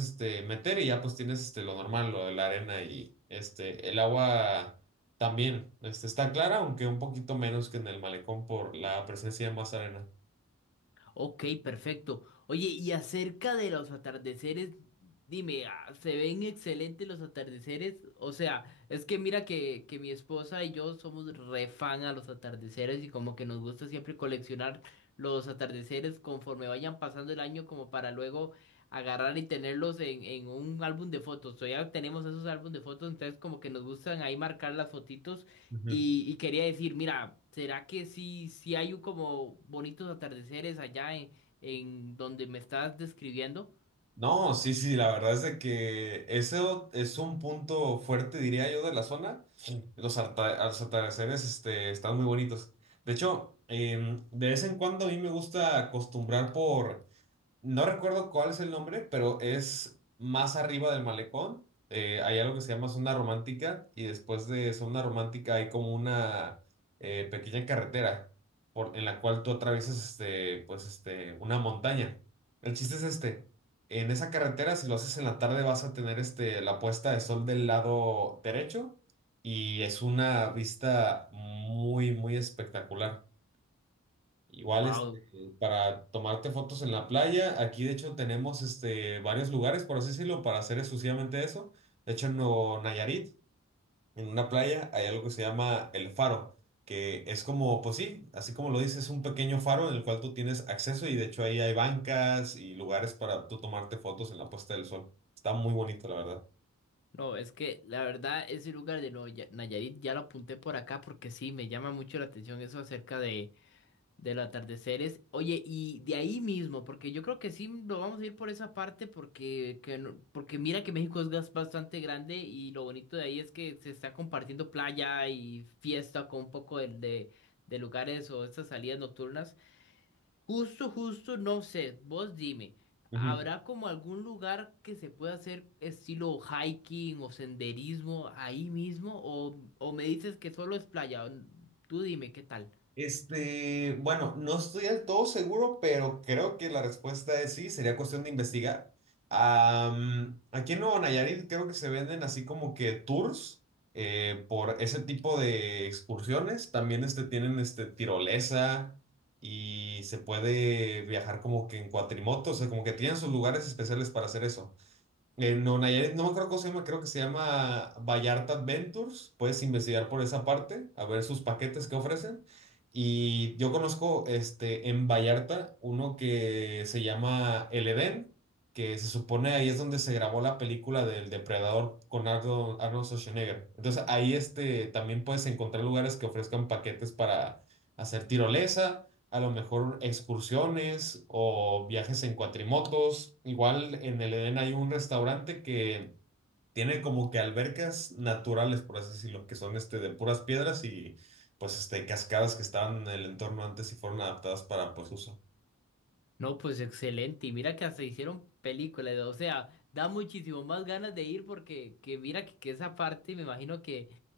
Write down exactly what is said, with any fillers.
este, meter y ya pues tienes este, lo normal, lo de la arena y este, el agua también este, está clara, aunque un poquito menos que en el malecón por la presencia de más arena. Ok, perfecto. Oye, y acerca de los atardeceres, dime, ah, ¿se ven excelentes los atardeceres? O sea, es que mira que, que mi esposa y yo somos re fan a los atardeceres y como que nos gusta siempre coleccionar los atardeceres conforme vayan pasando el año como para luego agarrar y tenerlos en, en un álbum de fotos. O ya tenemos esos álbumes de fotos, entonces como que nos gustan ahí marcar las fotitos Ujú. y, y quería decir, mira, ¿será que sí, sí hay un como bonitos atardeceres allá en, en donde me estás describiendo? No, sí, sí, la verdad es de que eso es un punto fuerte, diría yo, de la zona. Los, arta- los atardeceres este, están muy bonitos. De hecho, em, de vez en cuando a mí me gusta acostumbrar por, no recuerdo cuál es el nombre, pero es más arriba del malecón. Eh, hay algo que se llama zona romántica y después de zona romántica hay como una eh, pequeña carretera por, en la cual tú atraviesas este, pues, este, una montaña. El chiste es este. En esa carretera, si lo haces en la tarde, vas a tener este, la puesta de sol del lado derecho y es una vista muy, muy espectacular. Igual, Wow. este, para tomarte fotos en la playa, aquí de hecho tenemos este, varios lugares, por así decirlo, para hacer exclusivamente eso. De hecho, en Nuevo Nayarit, en una playa, hay algo que se llama el faro, que es como, pues sí, así como lo dices, un pequeño faro en el cual tú tienes acceso y de hecho ahí hay bancas y lugares para tú tomarte fotos en la puesta del sol. Está muy bonito, la verdad. No, es que la verdad ese lugar de Nuevo Ya- Nayarit ya lo apunté por acá porque sí, me llama mucho la atención eso acerca de, de los atardeceres. Oye, y de ahí mismo, porque yo creo que sí lo vamos a ir por esa parte porque, que no- porque mira que México es gas- bastante grande y lo bonito de ahí es que se está compartiendo playa y fiesta con un poco de, de, de lugares o estas salidas nocturnas. Justo, justo, no sé, vos dime, Ujú. ¿habrá como algún lugar que se pueda hacer estilo hiking o senderismo ahí mismo? ¿O, o me dices que solo es playa? Tú dime, ¿qué tal? Este, bueno, no estoy del todo seguro, pero creo que la respuesta es sí, sería cuestión de investigar. Am, aquí en Nuevo Nayarit creo que se venden así como que tours eh, por ese tipo de excursiones. También este, tienen este, tirolesa y se puede viajar como que en cuatrimoto, o sea, como que tienen sus lugares especiales para hacer eso. En Nuevo Nayarit, no me acuerdo cómo se llama, creo que se llama Vallarta Adventures. Puedes investigar por esa parte, a ver sus paquetes que ofrecen. Y yo conozco este, en Vallarta uno que se llama El Edén, que se supone ahí es donde se grabó la película del Depredador con Arnold, Arnold Schwarzenegger. Entonces ahí este, también puedes encontrar lugares que ofrezcan paquetes para hacer tirolesa, a lo mejor excursiones o viajes en cuatrimotos. Igual en el Edén hay un restaurante que tiene como que albercas naturales, por así decirlo, que son este, de puras piedras y pues este, cascadas que estaban en el entorno antes y fueron adaptadas para pues uso. No, pues excelente. Y mira que hasta hicieron películas. O sea, da muchísimo más ganas de ir porque que mira que, que esa parte me imagino que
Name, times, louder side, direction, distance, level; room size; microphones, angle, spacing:
voice 1, 0.0-4.7 5.2-10.0 35.8-36.0 44.2-52.6 53.1-57.0 57.6-59.9 60.2-61.6 61.9-66.5 67.0-68.2 68.8-72.2 72.6-73.4 73.9-78.9 79.4-83.2 84.6-85.0 85.3-91.7 92.1-93.3 94.2-96.5 96.9-105.1 105.4-106.4 133.1-133.3 143.0-148.8 149.3-153.5 153.9-158.9 159.4-164.7 165.4-172.7 172.9-178.2 178.8-187.6 188.0-189.0 189.3-196.1 196.8-205.3, right 3 dB, 30° right, 0.6 m, -32 dB
voice 2, 11.0-14.7 15.0-41.3 41.6-43.7 84.8-85.2 107.2-113.5 114.2-127.3 127.7-129.7 130.5-132.7 133.1-142.7 206.4-214.2, left 5 dB, 55° left, 0.4 m, -37 dB
5.9 x 3.0 x 3.0 m
head